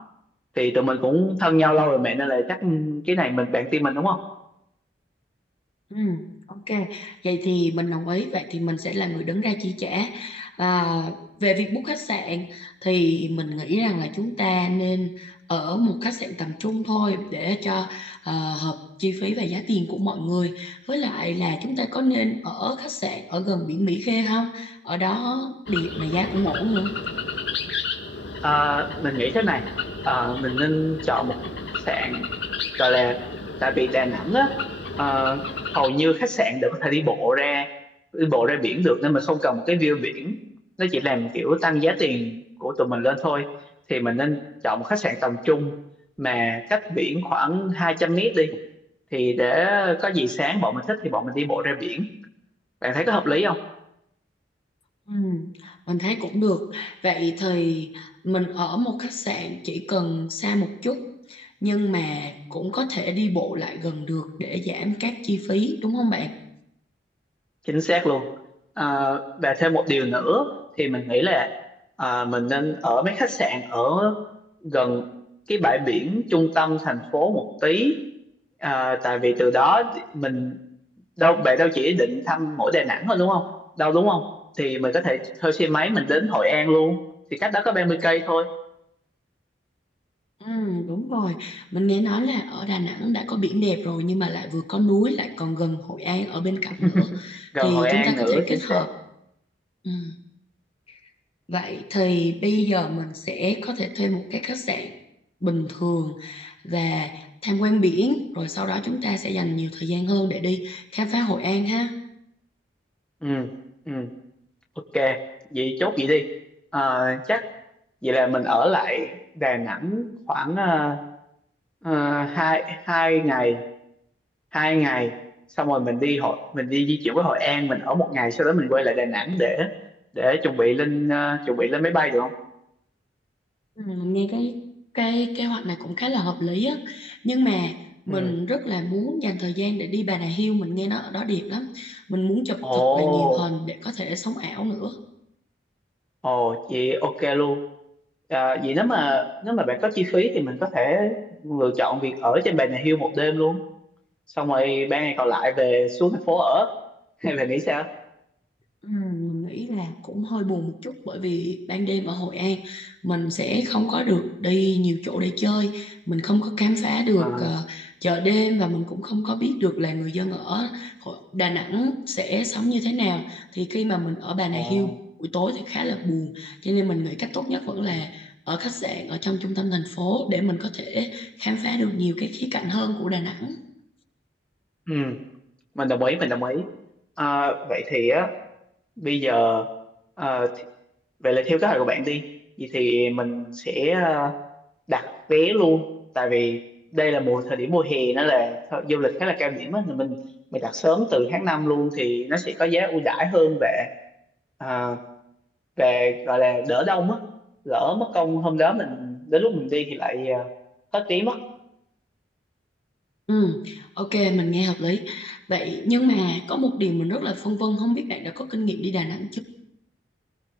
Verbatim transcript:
Thì tụi mình cũng thân nhau lâu rồi mẹ, nên là chắc cái này mình bạn tin mình đúng không? Ừ, ok. Vậy thì mình đồng ý. Vậy thì mình sẽ là người đứng ra chi trả. À, về việc book khách sạn thì mình nghĩ rằng là chúng ta nên ở một khách sạn tầm trung thôi để cho ờ, hợp chi phí và giá tiền của mọi người. Với lại là chúng ta có nên ở khách sạn ở gần biển Mỹ Khê không? Ở đó điện mà giá cũng ổn nữa. À, mình nghĩ thế này, à, mình nên chọn một khách sạn gọi là, tại vì Đà Nẵng á, à, hầu như khách sạn đều có thể đi bộ ra đi bộ ra biển được, nên mình không cần một cái view biển, nó chỉ làm kiểu tăng giá tiền của tụi mình lên thôi. Thì mình nên chọn một khách sạn tầm trung mà cách biển khoảng hai trăm mét đi, thì để có gì sáng bọn mình thích thì bọn mình đi bộ ra biển. Bạn thấy có hợp lý không? Ừ, mình thấy cũng được. Vậy thì mình ở một khách sạn chỉ cần xa một chút nhưng mà cũng có thể đi bộ lại gần được để giảm các chi phí đúng không bạn? Chính xác luôn. À, và thêm một điều nữa thì mình nghĩ là, à, mình nên ở mấy khách sạn ở gần cái bãi biển trung tâm thành phố một tí. À, tại vì từ đó mình đâu bạn đâu chỉ định thăm mỗi Đà Nẵng thôi đúng không, đâu đúng không, thì mình có thể thuê xe máy mình đến Hội An luôn, thì cách đó có ba mươi cây thôi. Ừ, đúng rồi. Mình nghe nói là ở Đà Nẵng đã có biển đẹp rồi nhưng mà lại vừa có núi lại còn gần Hội An ở bên cạnh nữa. Gần Thì Hội chúng ta An có nữa, thể kết chính xác. hợp. Ừ. Vậy thì bây giờ mình sẽ có thể thuê một cái khách sạn bình thường và tham quan biển rồi sau đó chúng ta sẽ dành nhiều thời gian hơn để đi khám phá Hội An ha. Ừ, ừ, ok, vậy chốt vậy đi. À, chắc vậy là mình ở lại Đà Nẵng khoảng ờ, ờ, hai hai ngày hai ngày, xong rồi mình đi hội mình đi di chuyển với Hội An, mình ở một ngày sau đó mình quay lại Đà Nẵng để để chuẩn bị lên ờ, chuẩn bị lên máy bay được không? Ừ, mình nghe cái cái kế hoạch này cũng khá là hợp lý á, nhưng mà Ừ. mình rất là muốn dành thời gian để đi Bà Nà Hills, mình nghe nó ở đó đẹp lắm. Mình muốn chụp Ồ, thật là nhiều hình để có thể sống ảo nữa. ồ, chị ok luôn. À, vậy nếu mà nếu mà bạn có chi phí thì mình có thể lựa chọn việc ở trên Bà Nà Hills một đêm luôn, xong rồi ba ngày còn lại về xuống thành phố ở, hay là nghĩ sao? Ừm, mình nghĩ là cũng hơi buồn một chút bởi vì ban đêm ở Hội An mình sẽ không có được đi nhiều chỗ để chơi, mình không có khám phá được À, ờ, chợ đêm và mình cũng không có biết được là người dân ở Hội- Đà Nẵng sẽ sống như thế nào. Thì khi mà mình ở Bà Nà ồ. Hills buổi tối thì khá là buồn, cho nên mình nghĩ cách tốt nhất vẫn là ở khách sạn ở trong trung tâm thành phố để mình có thể khám phá được nhiều cái khía cạnh hơn của Đà Nẵng. Ừ, mình đồng ý, mình đồng ý. À, vậy thì á, bây giờ, à, thì- vậy là theo kế hoạch của bạn đi, vậy thì mình sẽ à, đặt vé luôn, tại vì đây là mùa thời điểm mùa hè, nó là thời- du lịch khá là cao điểm á, thì mình mình đặt sớm từ tháng năm luôn thì nó sẽ có giá ưu đãi hơn, và à, về gọi là đỡ đông á, lỡ mất công hôm đó mình đến lúc mình đi thì lại à, hết vé mất. Ừ, ok, mình nghe hợp lý. Vậy nhưng mà có một điều mình rất là phân vân, không biết bạn đã có kinh nghiệm đi Đà Nẵng chưa?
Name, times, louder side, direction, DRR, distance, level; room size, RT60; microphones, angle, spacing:
voice 1, 0.6-4.2 28.4-29.6 30.0-31.3 31.9-32.3 32.8-33.1 33.6-34.5 35.0-35.4 35.7-37.7 38.1-40.4 40.8-43.4 43.9-44.4 44.6-45.7 46.2-48.5 49.1-52.1 52.8-53.6 67.7-68.2 68.8-70.5 70.8-71.5 72.0-74.1 74.6-75.0 75.5-77.9 78.6-80.6 81.2-83.4 83.8-84.2 84.6-87.0 87.4-88.5 96.8-97.0 97.5-98.8 113.2-113.5 113.9-114.1 114.9-115.2 115.5-116.2 116.7-117.4 118.0-121.0 121.8-123.6 124.5-125.1 125.6-129.7 130.1-132.3 138.1-138.3 142.6-143.5 146.2-147.6 148.3-151.1 151.4-153.6 154.4-156.7 157.2-157.9 167.2-167.5 174.5-175.0 184.9-185.2 185.8-186.6 187.2-188.3 189.0-189.7 190.2-190.5 191.2-192.2 192.6-194.3 194.9-195.8 196.1-196.6 196.9-200.2 200.5-203.9 204.6-205.0 205.8-207.2 207.6-210.5 210.9-211.4, left 1 dB, 5° left, 3 dB, 1.4 m, -22 dB
voice 2, 5.9-26.9 55.1-66.3 90.4-98.9 99.8-100.1 101.5-104.9 105.4-111.9 133.8-134.6 134.9-137.8 138.1-145.0 158.8-183.6 213.3-219.4, left 1 dB, 35° left, 6 dB, 1.8 m, -25 dB
sound 1, 25.7-35.9, left 4 dB, 80° left, 2.4 m, -31 dB
23.5 x 19.5 x 6.4 m, 0.76 s
head